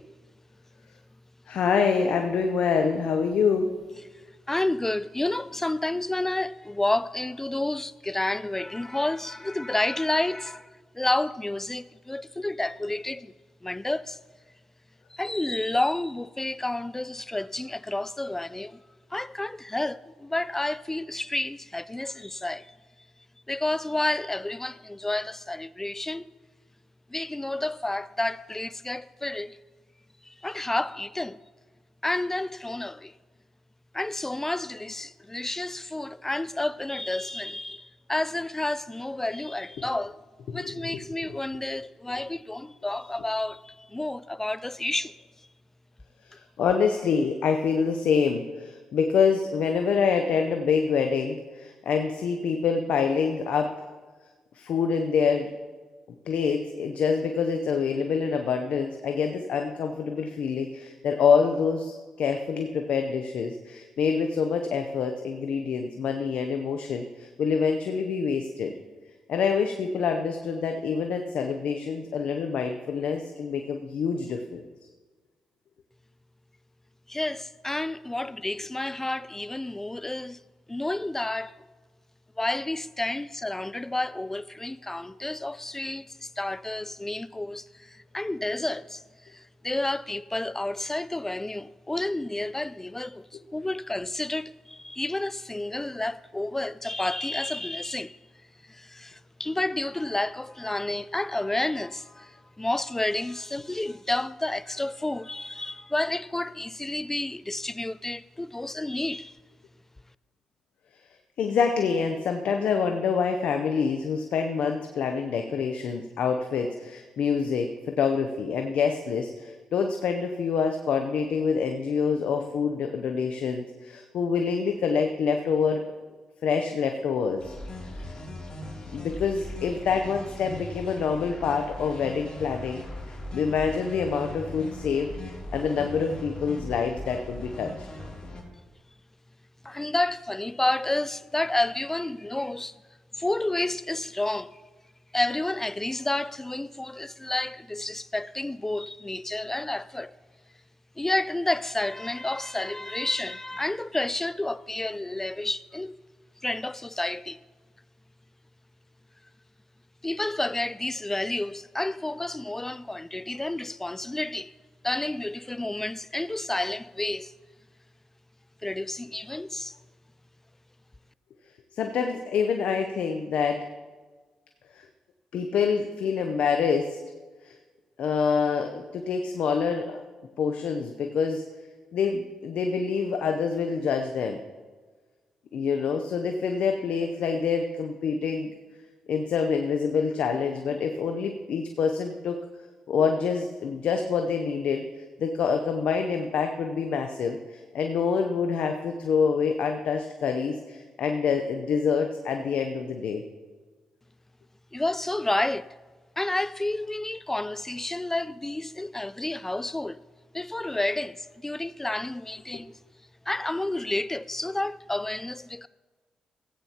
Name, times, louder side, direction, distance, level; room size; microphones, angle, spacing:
voice 1, 1.5-3.7 40.5-41.4 46.3-53.9 54.5-55.5 56.2-68.7 69.3-74.6 93.3-93.4 111.4-125.8 126.4-127.5 128.9-137.9 171.7-173.7 174.7-174.9 175.3-177.0 177.4-177.6 178.0-180.0 180.4-181.4 181.9-184.4 185.5-188.5 189.1-192.4 192.9-194.8 195.2-203.2 212.5-212.6, left 6 dB, 75° left, 0.6 m, -26 dB
voice 2, 4.5-10.7 10.9-13.3 13.6-14.2 15.1-18.8 19.1-22.7 23.5-26.3 27.1-29.6 30.2-31.4 32.0-33.1 33.9-40.2 40.5-45.2 77.1-80.4 80.7-81.6 82.4-93.3 93.5-98.2 98.6-109.4 139.6-142.8 143.1-144.6 145.1-150.1 151.0-156.0 156.4-157.4 160.0-164.5 164.8-167.3 168.6-169.8 204.7-205.7 206.2-210.0 210.3-212.8 213.3-215.7, left 2 dB, 15° left, 0.3 m, -30 dB
sound 1, 127.4-138.4, left 1 dB, 45° left, 2.7 m, -39 dB
15.5 x 9.0 x 2.9 m
supercardioid pair, 50°, 2 cm